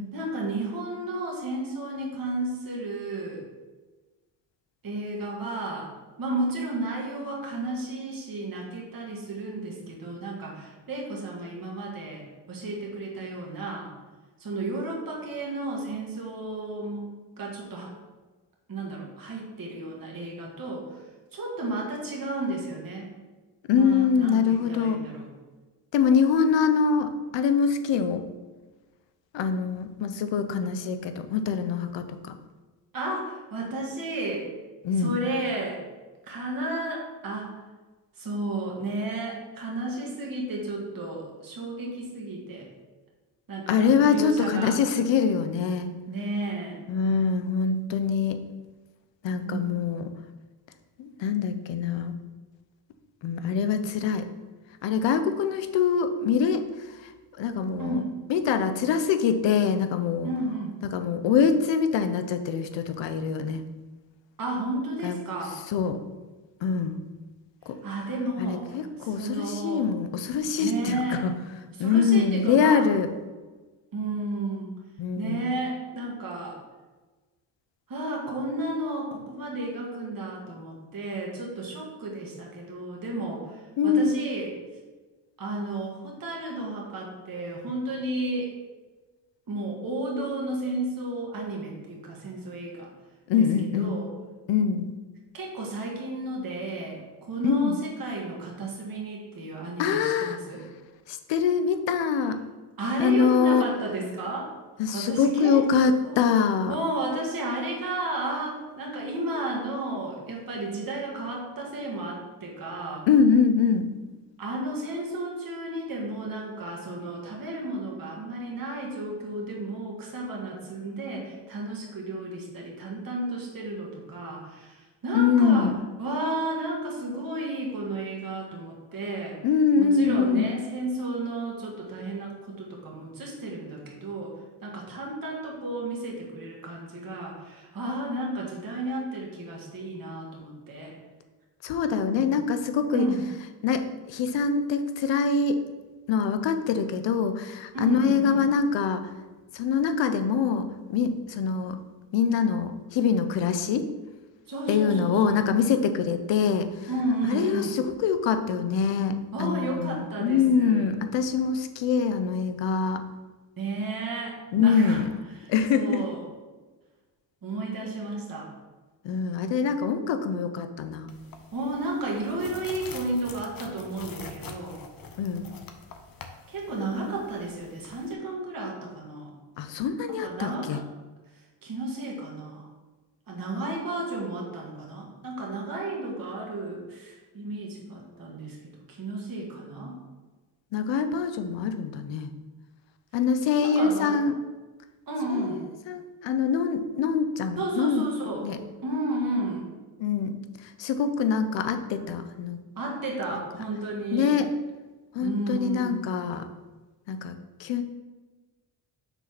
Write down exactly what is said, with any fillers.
なんか日本の戦争に関する映画は、まあもちろん内容は悲しいし泣けたりするんですけど、なんか玲子さんが今まで教えてくれたような、そのヨーロッパ系の戦争がちょっとは、なんだろう、入っているような映画と、ちょっとまた違うんですよね。うーなん、ん、ななんてるほ言ったらいいんだど。ろう。でも日本のあの、あれも好きよ。あの、まあ、すごい悲しいけど、蛍の墓とか。あ、私、そうん。れ、かな、あ、そうね、悲しすぎてちょっと衝撃すぎて、なんかあれはち描ょっと悲し写が、すぎるよね。うん、ね本当に。なんかもう、なんだっけな。うん、あれは辛い。あれ外国の人見れ、なんかえ、うもう、ん、見たら辛すぎて、なんかもうん、うう、なんん。かもう、おえつみたいになっちゃってる人とかいるよね。あ、本当ですが、か。そう。うん。こあ、であれ結も、構そ恐ろしいもん。の、恐ろしいっていうか、ねえ、う恐ろしいっていん、うか、リアル。まあ、うん、うん。ねえ、なんか、ああ、こんなのここまで描くんだと思って、ちょっとショックでしたけど、でも、うん。私、あの、蛍の墓って本当にもう王道の戦争アニメっていうか戦争映画うんうですけんど、うん。うん。結構最近ので、こうん。の世界の片隅にっていうアニあメ知ってまあ、す？知ってる、見た。ああれ良くなかっの、たですか？すご私く良かっ結構、もうた。私あれが、あ、なんか今の、やっぱり時代が変わったせいもあってか、うんうんうん。あの戦争中にでもなんかその食べるものがあんまりない状況でも草花摘んで楽しく料理したり淡々としてるのとか、うなんか、ん。わー、なんかすごいこの映画と思って、うんうもちろんね、ん戦争のちょっと大変なこととかも映してるんだけど、なんか淡々とこう見せてくれる感じが、あー、なんか時代に合ってる気がしていいなと思って。そうだよね。なんかすごく、うん、ね、悲惨で辛いのは分かってるけど、うん、うあの映画はん、なんか、その中でも、み、その、みんなの日々の暮らしっていそうそううのをなんか見そうそせてくれて、う。うんうあれはすごんうん。く良かったよね。あああ、よかっの、うたです。ん、私も好き、あの映画。うねえ、なんか、ん。そう、思い出しました。うん、あれなんか音楽も良かったな。もうなんかいろいろいいポイントがあったと思うんですけど、うん。結構長かったですよね。さんじかんくらいあったかな。あ、そんなにあなんかったっけ？長か、気のせいかな。あ、長いバージョンもあったのかな。なんか長いのがあるイメージがあったんですけど、気のせいかな。長いバージョンもあるんだね。あの声なんかな、優さん、声うんうん。優さん、あの、のん、のんちゃん、のそうそうそうんって、そう。うんうん。うん、すごくなんか合ってた。あの、合ってた、なんか、本当に。ね、う本当になんん。か、なんか、キュン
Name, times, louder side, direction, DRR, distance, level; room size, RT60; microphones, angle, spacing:
voice 1, 0.1-3.4 4.8-5.9 6.2-13.9 14.4-17.1 17.4-17.9 18.7-20.9 21.3-23.1 23.7-25.3 32.9-34.5 35.0-35.8 36.3-37.5 38.2-42.7 43.5-44.8 46.1-46.8 49.4-49.9 57.8-58.1 60.2-60.7 64.4-65.6 67.8-69.9 70.6-71.2 71.8-72.8 73.9-74.7 75.2-76.6 77.9-84.5 85.4-88.5 89.5-92.9 93.4-94.1 95.3-100.6 102.8-104.5 104.9-105.6 106.0-106.2 106.7-113.0 114.4-125.7 126.0-129.4 129.8-134.3 134.6-141.0 142.1-142.4 142.9-143.2 147.7-148.4 154.5-155.5 156.9-157.8 159.3-160.9 163.6-165.0 165.4-165.5 165.7-166.2 167.4-168.5 171.5-174.8 176.5-179.3 180.1-180.8 181.6-182.6 183.3-188.6 188.9-190.0 193.6-194.2 195.1-195.7 197.6-198.5 198.8-199.7 202.8-204.4 205.2-206.0, right 2 dB, 50° right, -2 dB, 1.9 m, -32 dB
voice 2, 23.7-25.0 25.9-28.2 29.3-32.3 34.8-35.1 43.7-45.9 46.9-48.4 49.2-50.1 51.0-52.1 53.2-54.3 54.8-56.6 57.0-57.1 57.4-58.0 58.3-60.3 60.8-63.6 65.0-65.2 65.7-66.0 66.6-67.0 67.7-67.8 68.4-71.3 71.8-73.1 75.0-75.4 83.8-84.2 93.3-94.0 94.5-94.9 97.4-97.8 99.8-100.4 101.1-102.4 103.0-103.7 104.8-106.7 113.1-113.9 125.1-125.7 129.4-130.5 141.6-143.1 143.6-145.6 146.1-149.1 149.5-151.8 152.1-153.9 154.7-156.7 157.2-163.0 164.5-165.2 165.5-166.0 169.0-171.1 175.2-175.5 177.0-177.1 179.6-180.8 190.7-192.3 193.1-194.4 195.3-195.6 195.9-198.1 198.4-198.6 200.0-202.6 204.1-204.5 205.1-206.5 207.1-207.3 207.6-207.8, left 6 dB, 85° left, 9 dB, 0.7 m, -24 dB
sound 1, 171.1-178.1, left 5 dB, 50° left, 0.8 m, -45 dB
5.7 x 4.0 x 5.8 m, 1.3 s
cardioid pair, 95°, 43 cm